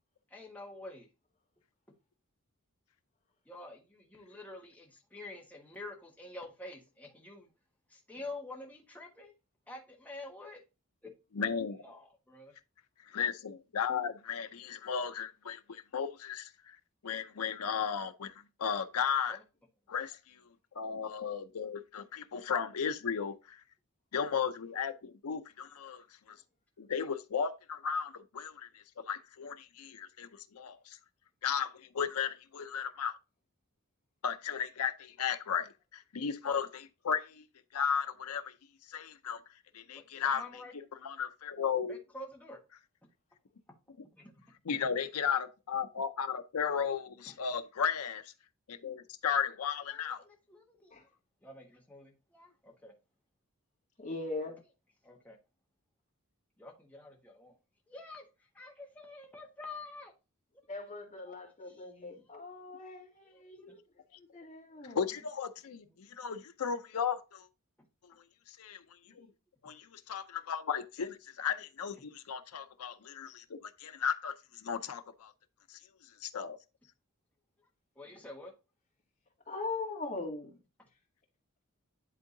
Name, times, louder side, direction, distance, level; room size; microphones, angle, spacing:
voice 1, 0.3-1.1 3.5-7.5 7.9-9.3 9.7-10.6 11.0-11.1 11.8-12.5 19.3-19.4 39.9-40.7 41.9-42.6 44.1-44.3 47.3-47.4 49.9-51.0 51.4-52.9 55.0-55.4 56.6-57.5 57.9-58.2 58.5-60.1 61.3-61.4 63.3-63.8 69.1-69.3 77.9-78.5, left 2 dB, 5° left, 1.3 m, -48 dB
voice 2, 11.3-11.9 13.1-16.8 17.0-19.4 19.9-20.5 20.7-23.6 24.1-26.4 26.8-31.0 31.4-33.2 34.2-37.5 37.7-38.5 38.9-39.4 39.7-40.5 41.0-42.0 44.6-48.3 48.7-50.2 64.9-67.5 68.0-68.1 68.5-68.8 69.2-69.3 69.6-75.3 75.7-75.8 76.2-76.6, left 7 dB, 85° left, 0.6 m, -35 dB
voice 3, 54.0-54.6 60.7-63.8 64.2-65.1 79.5-80.6, left 3 dB, 35° left, 2.1 m, -40 dB
11.0 x 3.7 x 2.7 m
head